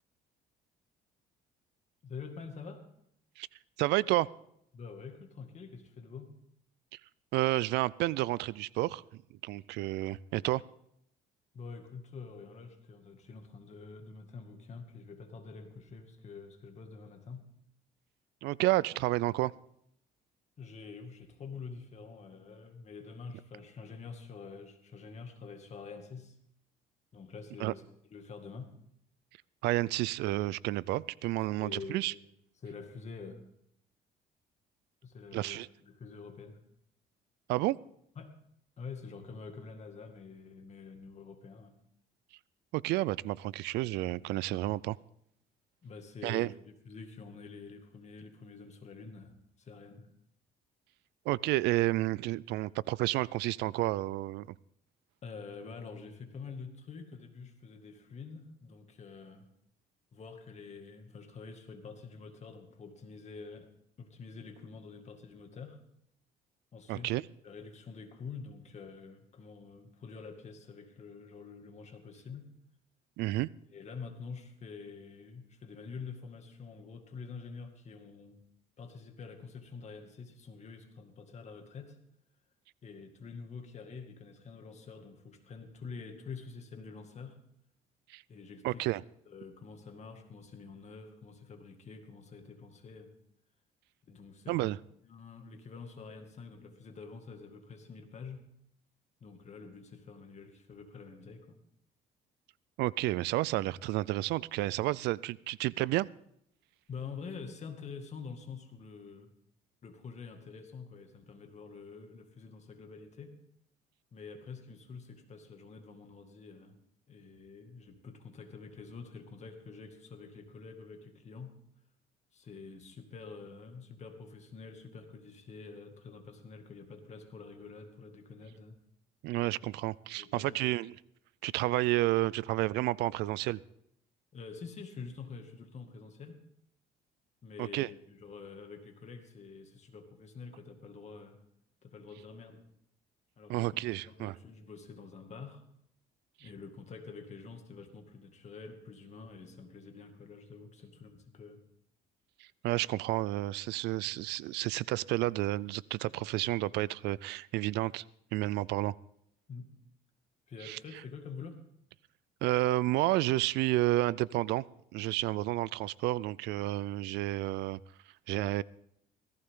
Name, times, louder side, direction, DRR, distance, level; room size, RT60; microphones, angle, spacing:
voice 1, 2.0-2.9 4.7-6.3 11.5-17.4 20.6-26.4 27.1-27.8 28.1-28.7 31.5-32.2 32.6-33.4 35.0-36.6 38.2-38.3 38.8-41.7 45.8-50.1 55.2-59.5 60.1-63.7 64.0-65.8 66.7-67.2 67.4-72.5 73.7-78.4 78.8-82.0 82.8-87.4 88.3-88.9 89.3-93.1 94.1-94.7 95.0-98.4 99.2-101.6 106.9-109.3 109.8-113.4 114.1-116.8 117.1-121.5 122.3-128.8 130.1-130.6 134.3-136.4 137.4-141.4 141.8-142.6 143.4-145.6 146.4-151.6 159.5-159.7 160.5-161.6, left 5 dB, 40° left, 5 dB, 2.1 m, -47 dB
voice 2, 3.8-4.3 7.3-9.0 9.4-10.6 18.4-19.5 27.6-27.7 29.6-32.1 35.3-35.7 37.5-37.8 42.7-45.0 46.2-46.5 51.3-54.6 66.9-67.2 73.2-73.5 88.1-88.2 88.6-89.0 94.5-94.8 102.8-106.1 129.2-130.9 131.4-133.6 137.6-137.9 143.5-144.3 152.6-158.0 158.3-158.9 160.6-160.8 162.4-164.6 164.9-167.8 168.3-168.6, right 17 dB, 85° right, 22 dB, 0.4 m, -30 dB
16.5 x 15.0 x 3.7 m, 0.72 s
cardioid pair, 110°, 17 cm